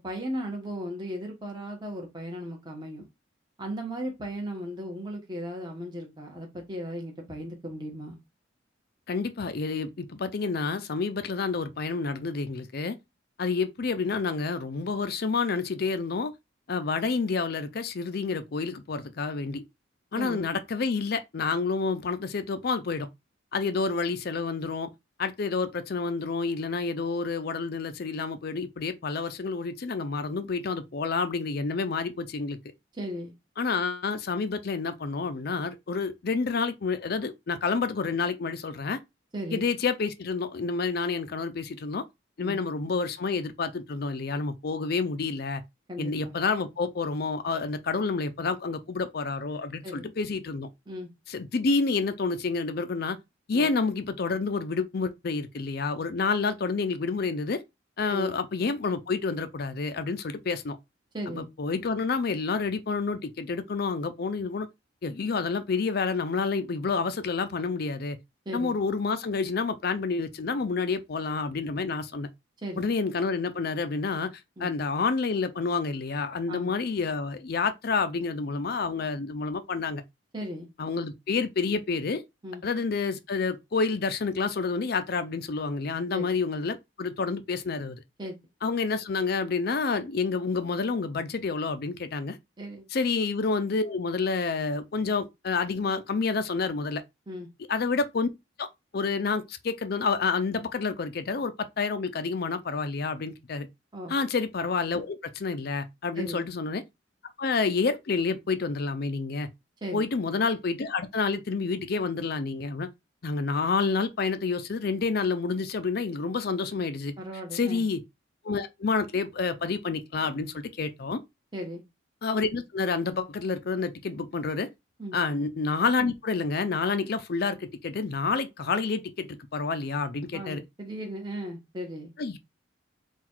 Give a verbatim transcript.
பயண அனுபவம் வந்து எதிர்பாராத ஒரு பயணம் நமக்கு அமையும். அந்த மாரி பயணம் வந்து உங்களுக்கு ஏதாவது அமைஞ்சிருக்கா? அத பத்தி ஏதாவது என்கிட்ட பகிர்ந்துக்க முடியுமா? கண்டிப்பா. எ இப்ப பார்த்தீங்கன்னா, சமீபத்தில தான் அந்த ஒரு பயணம் நடந்தது எங்களுக்கு. அது எப்படி அப்டின்னா, நாங்க ரொம்ப வருஷமா நெனச்சிட்டே இருந்தோம். அ வட இந்தியாவுல இருக்க ஷிர்டிங்கிற கோயிலுக்கு போறதுக்காக வேண்டி. ஆனா, அது சரி. நடக்கவே இல்ல. நாங்களும் பணத்த சேர்த்து வைப்போம், அது போயிடும். அது ஏதோ ஒரு வழி செலவு வந்துரும். அடுத்து ஏதோ ஒரு பிரச்சனை வந்துரும். இல்லன்னா ஏதோ ஒரு உடல்நிலை சரியில்லாம போயிடும். இப்படியே பல வருஷங்கள் ஓடிடுச்சு. நாங்க மறந்தும் போயிட்டோம். அது போலாம் அப்படிங்கிற எண்ணமே மாறி போச்சு எங்களுக்கு. சரி. ஆனா, சமீபத்தில என்ன பண்ணோம் அப்டின்னா, ஒரு ரெண்டு நாளைக்கு முன்னாடி அதாவது நான் கிளம்புறதுக்கு ஒரு ரெண்டு நாளைக்கு முன்னாடி சொல்றேன். சரி. எதேர்ச்சையா பேசிட்டு இருந்தோம். இந்த மாரி நானும் என் கணவரும் பேசிட்டு இருந்தோம். இந்த மாரி ம். நம்ம ரொம்ப வருஷமா எதிர்பார்த்துட்டு இருந்தோம் இல்லையா? நம்ம போகவே முடியல. எந்த கண்டிப்பா. எப்பதான் நம்ம போப்போறோமோ, அ அந்த கடவுள் நம்மள எப்பதான் அங்க கூப்பிட போறாரோ அப்படின்னு சரி. சொல்லிட்டு பேசிட்டு இருந்தோம். ம். ச திடீர்னு என்ன தோணுச்சு எங்க ரெண்டு பேருக்கும்னா, ம். ஏன் நமக்கு இப்ப தொடர்ந்து ஒரு விடுமுறை இருக்கு இல்லையா? ஒரு நாலு நாள் தொடர்ந்து எங்களுக்கு விடுமுறை இருந்தது. அ சரி. அப்ப ஏன் நம்ம போயிட்டு வந்துரக்கூடாது அப்படின்னு சொல்லிட்டு பேசுனோம். சரி. அப்ப போயிட்டு வரணும்னா நம்ம எல்லாம் ரெடி பண்ணணும். டிக்கெட் எடுக்கணும். அங்க போணும், இது போணும். ஐய்யயோ! அதெல்லாம் பெரிய வேலை. நம்மளால இப்ப இவ்ளோ அவசரத்துலலாம் பண்ண முடியாது. நம்ம சரி. ஒரு 1 மாசம் கழிச்சுன்னா நம்ம பிளான் பண்ணி வச்சிருந்தா நம்ம முன்னாடியே போலாம் அப்படின்ற மாரி நான் சொன்னேன். சரி. உடனே என் கணவர் என்ன பண்ணாரு அப்படின்னா, ம். அந்த ஆன்லைன்ல பண்ணுவாங்க இல்லையா? அந்த ஆமா. மாரி அ யாத்ரா அப்படிங்கிறது மூலமா அவங்க இது மூலமா பண்ணாங்க. சரி. அவங்களது பேர் பெரிய பேரு. ம். அதாவது இந்த ஸ் அ கோயில் தர்ஷனுக்குலாம் சொல்றது வந்து யாத்ரா அப்படின்னு சொல்லுவாங்க இல்லையா? அந்த சரி. மாரி இவங்கதுல ஒரு தொடர்ந்து பேசினாரு அவரு. சரி. அவங்க என்ன சொன்னாங்க அப்படின்னா, "எங்க உங்க முதல்ல உங்க பட்ஜெட் எவ்வளோ?" அப்படின்னு கேட்டாங்க. சரி. சரி இவரும் வந்து முதல்ல கொஞ்சம் அ அதிகமா கம்மியா தான் சொன்னாரு முதல்ல. ம். அத விட கொஞ்சம் ஒரு நான் கேட்கறது வந்து அ அந்த பக்கத்துல இருக்கவரு கேட்டாரு. "ஒரு பத்தாயிரம் உங்களுக்கு அதிகமானா பரவாயில்லையா?" அப்படின்னு கேட்டாரு. ஓ! "ஆ சரி பரவால்ல. ஒண்ணும் பிரச்சனை இல்ல." அப்படின்னு சரி. சொல்லிட்டு சொன்னோனே, "அப்ப ஏர்பிளேன்லயே போயிட்டு வந்துரலாமே நீங்க. சரி. போயிட்டு மொத நாள் போயிட்டு அடுத்த நாளே திரும்பி வீட்டுக்கே வந்துரலாம் நீங்க." அப்படின்னா, நாங்க நாலு நாள் பயணத்த யோசிச்சது ரெண்டு நாள்ல முடிஞ்சுச்சு அப்படின்னா எங்களுக்கு ரொம்ப சந்தோஷமாயிடுச்சு. பரவால்ல. அ. சரி நம்ம விமானத்திலேயே அ பதிவு பண்ணிக்கலாம் அப்படின்னு சொல்லிட்டு கேட்டோம். சரி. அவரு என்ன சொன்னாரு, அந்த பக்கத்துல இருக்கிற அந்த டிக்கெட் புக் பண்றவரு, ம். "ஆ நாளான்னைக்கு கூட இல்லங்க. நாளான்னைக்குலாம் ஃபுல்லா இருக்கு டிக்கெட்டு. நாளைக்கு காலையிலேயே டிக்கெட் இருக்கு பரவாயில்லையா?" அப்படின்னு பரவால்ல. கேட்டாரு. திடீர்னு அ சரி.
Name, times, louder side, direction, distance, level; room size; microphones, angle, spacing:
voice 1, 0.0-3.0 3.6-8.2 20.1-20.4 33.0-33.3 39.3-39.7 42.4-42.6 45.9-46.3 49.8-50.1 50.9-51.1 53.5-53.7 58.1-58.4 61.1-61.5 68.4-68.8 72.6-72.9 74.6-74.7 76.5-76.7 80.3-80.7 82.4-82.6 86.1-86.3 88.2-88.3 92.6-92.8 97.3-97.5 103.9-104.1 106.1-106.5 109.8-110.1 117.2-117.8 121.5-121.8 125.0-125.2 130.3-132.1, equal, 25° right, 1.1 m, -36 dB
voice 2, 9.1-13.0 13.4-16.3 16.7-19.6 20.1-23.1 23.5-24.9 25.2-32.6 33.6-39.0 39.5-42.0 42.4-45.6 46.0-50.7 51.3-53.2 53.5-57.6 58.0-60.8 61.3-64.7 65.0-68.2 68.5-72.3 72.8-74.3 74.6-80.0 80.8-82.2 82.6-88.0 88.6-92.4 92.9-97.0 97.7-98.3 98.6-98.7 98.9-103.7 104.1-106.8 107.4-109.5 109.9-112.9 113.2-117.1 117.5-118.0 118.4-121.2 122.2-124.7 125.1-130.6 132.2-132.4, left 4 dB, 55° left, 0.5 m, -29 dB
3.9 x 2.4 x 4.4 m
head